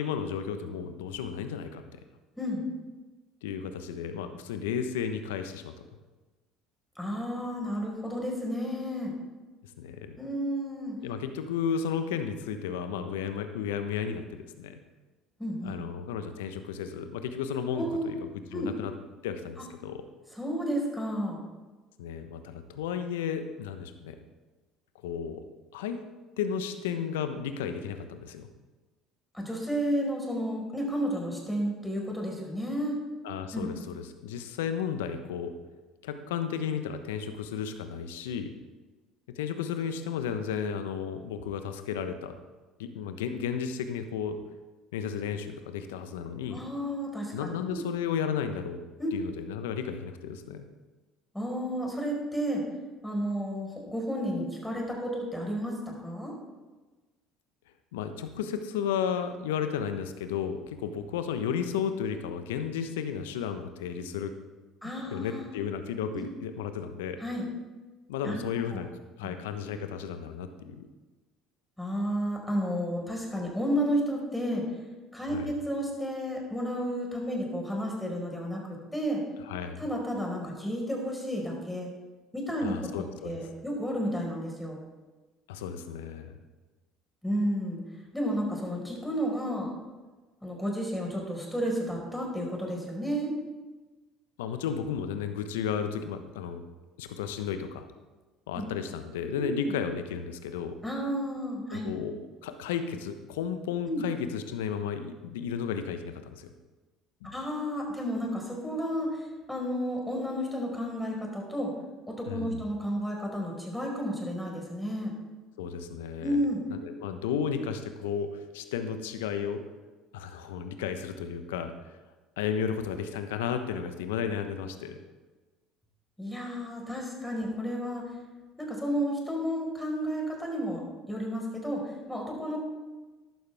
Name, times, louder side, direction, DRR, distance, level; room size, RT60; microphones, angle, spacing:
voice 1, 0.0-2.0 3.4-5.9 9.8-10.2 11.0-14.8 15.6-18.9 19.2-20.0 22.0-24.2 25.0-25.4 25.7-26.0 26.4-28.5 33.2-35.5 36.0-38.5 39.4-42.3 42.8-44.4 44.9-46.6 47.3-48.8 49.1-50.7 57.9-64.3 65.1-67.2 68.1-68.9 69.2-70.9 75.3-75.5 79.5-79.8 82.6-83.4 85.5-86.4 94.4-96.6 97.0-97.8 98.5-100.8 101.7-106.5 107.2-107.3 112.3-112.6 115.6-119.6 120.1-121.7 122.4-125.0, left 7 dB, 80° left, 9 dB, 1.0 m, -33 dB
voice 2, 6.9-9.1 10.2-11.0 15.4-15.8 17.7-18.1 18.5-18.7 20.3-21.4 29.3-33.0 33.5-33.7 46.5-47.8 49.0-49.1 51.3-52.6 53.0-56.3 64.8-65.4 66.1-66.3 67.2-67.4 68.2-68.4 68.7-68.8 69.2-69.3 71.8-74.6 75.1-79.2 79.8-81.9 82.3-82.7 83.2-84.8 87.2-87.8 88.1-89.7 90.4-93.3 98.5-98.7 99.3-99.7 100.8-101.9 103.8-104.0 107.2-111.7 112.1-115.1 116.2-116.6 126.2-128.0 128.6-130.8 131.1-131.8 132.1-132.6, equal, 5° left, -1 dB, 4.7 m, -32 dB
13.5 x 11.5 x 3.5 m, 1.3 s
hypercardioid pair, 65°, 0 cm